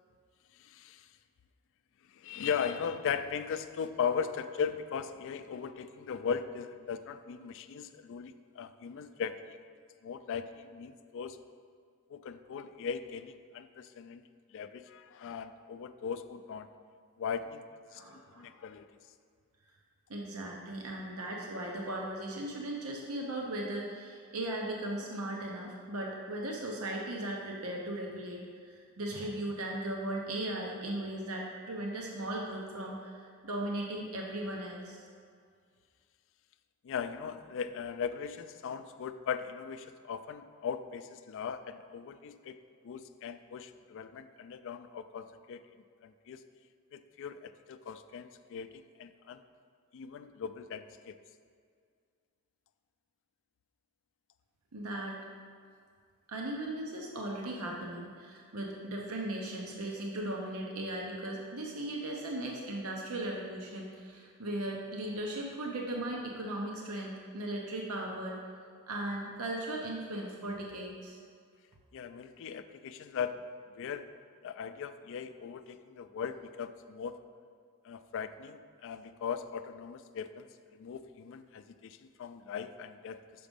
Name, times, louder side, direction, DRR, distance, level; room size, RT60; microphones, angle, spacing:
voice 1, 0.5-1.1 2.1-9.6 10.0-11.4 12.1-14.2 14.5-16.7 17.2-17.6 17.9-18.9 36.8-45.6 46.0-46.5 46.9-49.4 49.9-51.2 71.9-73.5 73.8-74.1 74.4-77.2 77.8-83.2, left 6 dB, 60° left, 11 dB, 0.3 m, -38 dB
voice 2, 17.9-18.5 20.1-33.1 33.4-35.0 54.7-55.2 56.3-68.4 68.9-71.2, right 1 dB, 90° right, -1 dB, 0.8 m, -37 dB
6.1 x 5.0 x 5.2 m, 2.1 s
head